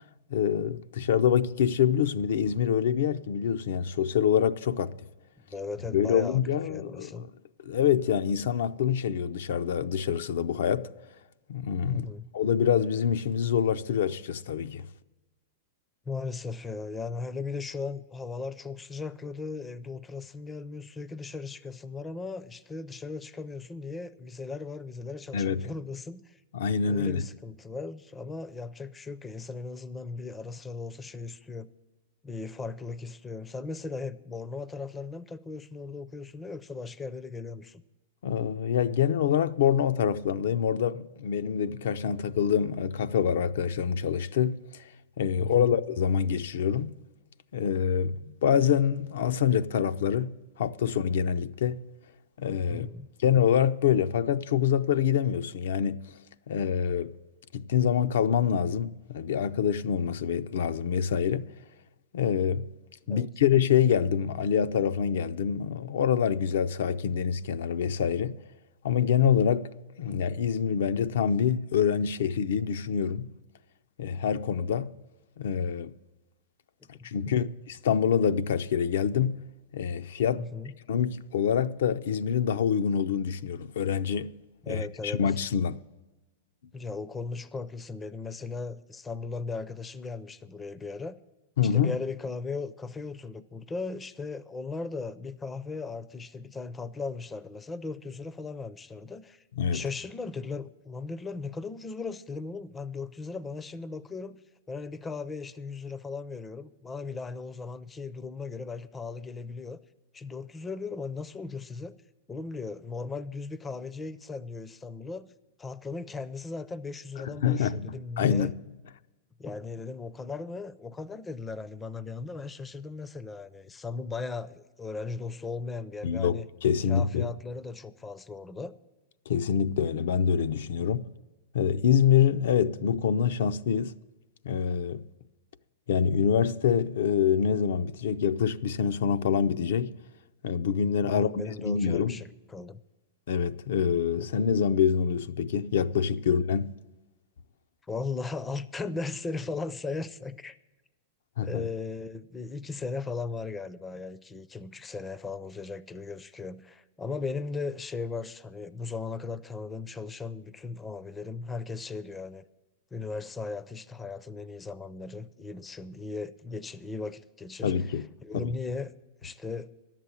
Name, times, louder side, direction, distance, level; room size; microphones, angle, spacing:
voice 1, 0.3-5.0 5.9-7.3 7.7-10.9 11.5-12.1 12.3-14.9 25.3-25.6 26.5-27.2 38.2-44.9 45.2-46.9 47.5-51.8 52.4-52.9 53.2-56.0 56.5-57.1 57.5-61.5 62.1-62.7 63.1-68.4 68.8-69.7 70.0-73.3 74.0-74.9 75.4-75.9 76.9-79.5 79.7-80.4 80.9-84.3 84.7-85.8 91.6-92.0 99.6-99.8 117.2-118.6 126.0-127.3 129.3-131.0 131.5-133.9 134.4-135.0 135.9-139.9 140.4-142.2 143.3-146.7 151.4-151.6 167.6-168.1 168.3-168.5, left 8 dB, 80° left, 0.4 m, -26 dB
voice 2, 5.5-7.3 11.9-12.3 16.1-26.4 26.8-31.7 32.2-37.8 45.4-45.8 52.7-53.1 63.1-63.3 76.9-77.5 80.3-80.7 84.6-85.2 86.7-91.2 91.6-99.4 99.7-104.4 104.7-109.8 110.1-112.0 112.3-115.3 115.6-118.5 119.4-126.5 126.8-128.7 130.8-130.9 141.0-142.8 144.2-144.3 147.9-150.6 151.4-162.4 162.9-167.9 168.2-168.9 169.2-169.7, left 4 dB, 10° left, 0.4 m, -37 dB
10.5 x 7.4 x 8.2 m
supercardioid pair, 150°, 0 cm